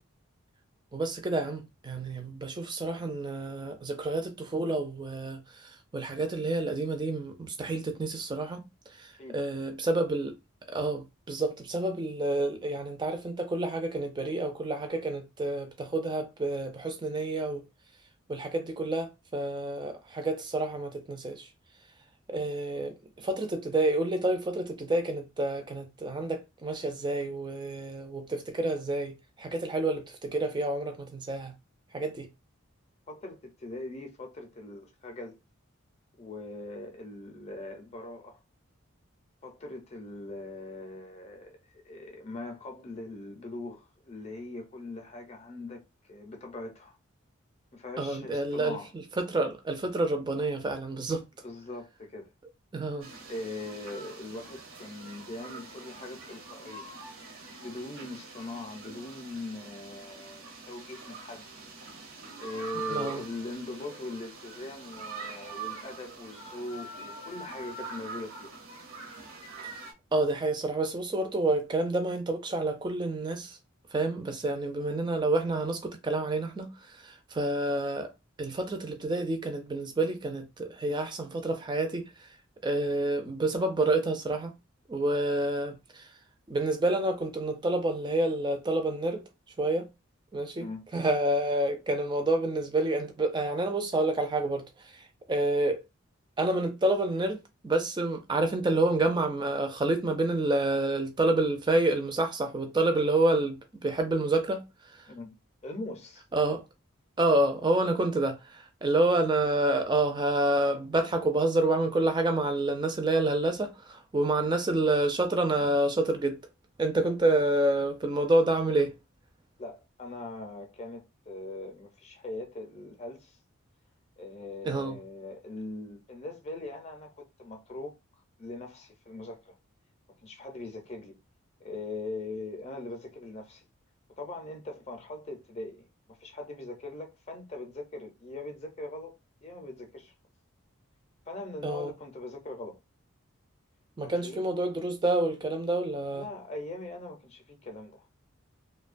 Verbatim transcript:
وبس كده يا عم، يعني بشوف الصراحة ان ذكريات الطفولة و- والحاجات اللي هي القديمة دي مستحيل تتنسي الصراحة. أكيد. آه، بسبب ال اه بالظبط، بسبب ال... يعني انت عارف، انت كل حاجة كانت بريئة، وكل حاجة كانت آه، بتاخدها ب- بحسن نية و... والحاجات دي كلها، فحاجات الصراحة ما تتنساش. آه، فترة ابتدائي، قول لي طيب، فترة ابتدائي كانت كانت عندك ماشية ازاي و... وبتفتكرها ازاي؟ الحاجات الحلوة اللي بتفتكرها فيها عمرك ما تنساها، الحاجات دي. فترة ابتدائي دي فترة الخجل والبراءة، فترة ال- ما قبل البلوغ، اللي هي كل حاجة عندك بطبيعتها، اه، مفيهاش ال- اصطناع. الفترة الفترة الربانية فعلا، بالظبط. بالظبط كده. اه. آه، الواحد كان بيعمل كل حاجة بتلقائية، بدون اصطناع، بدون آه، توجيه من حد. آه، اه. الانضباط والالتزام و- والأدب والذوق وكل حاجة كانت موجودة فيها. اه، دي حقيقة الصراحة. بس بص، برضه هو الكلام ده ما ينطبقش على كل الناس، فاهم؟ بس يعني بما اننا لو احنا هنسقط الكلام علينا احنا، فالفترة الابتدائية دي كانت بالنسبة لي كانت هي أحسن فترة في حياتي. آه، بسبب براءتها الصراحة. وبالنسبة لي أنا كنت من الطلبة اللي هي الطلبة النيرد شوية، ماشي. مم. فكان الموضوع بالنسبة لي أنت ب... يعني أنا بص هقول لك على حاجة برضو. آه، أنا من الطلبة النيرد، بس عارف أنت اللي هو مجمع م- خليط ما بين ال- الطالب الفايق المصحصح والطالب اللي هو اللي بيحب المذاكرة. مم. الموس. اه. اه، هو انا كنت ده، اللي هو انا اه ه- بضحك وبهزر وبعمل كل حاجة مع الناس اللي هي الهلاسة، ومع الناس الشاطرة انا شاطر جدا. انت كنت آه، في الموضوع ده عامل ايه؟ لا، أنا كانت آه، مفيش حياة الهلس. اه. آه، ال- بالنسبة لي أنا أنا كنت متروك لنفسي في المذاكرة، ما كانش في حد بيذاكر لي. آه، أنا اللي بذاكر لنفسي. وطبعا أنت في مرحلة الابتدائي مفيش حد بيذاكر لك، فأنت بتذاكر يا بتذاكر غلط يا ما بتذاكرش خالص. فأنا من النوع اللي اه، كنت بذاكر غلط. ما كانش في ماشي. موضوع الدروس ده والكلام ده ولا؟ لا، أيامي أنا ما كانش فيه الكلام ده.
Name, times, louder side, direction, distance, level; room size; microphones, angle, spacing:
voice 1, 0.9-5.4 5.9-8.6 9.0-10.3 10.7-17.6 18.3-21.5 22.3-22.9 23.2-31.5 31.9-32.3 48.0-48.8 49.2-51.2 52.7-53.1 62.9-63.2 69.7-69.8 70.1-73.6 73.9-76.7 77.0-78.1 78.4-82.0 82.6-84.5 84.9-86.0 86.5-89.2 89.6-89.9 90.3-90.7 90.9-94.7 95.3-95.8 96.4-97.4 97.6-104.6 106.3-106.6 107.2-116.4 116.8-118.9 124.6-125.0 141.6-141.9 144.0-146.3, right 2 dB, 20° right, 0.4 m, -28 dB
voice 2, 33.1-35.4 36.2-38.4 39.4-47.0 47.7-48.9 51.4-52.3 53.3-56.9 57.6-61.5 62.4-68.5 90.6-90.8 105.1-105.3 105.6-106.2 117.0-117.4 119.6-123.4 124.2-129.6 130.2-131.2 131.6-133.6 134.1-139.1 139.4-140.1 141.3-142.8 144.0-144.4 146.1-148.1, left 2 dB, 30° left, 0.5 m, -41 dB
sound 1, 53.0-69.9, right 4 dB, 80° right, 0.7 m, -43 dB
2.6 x 2.2 x 2.5 m
head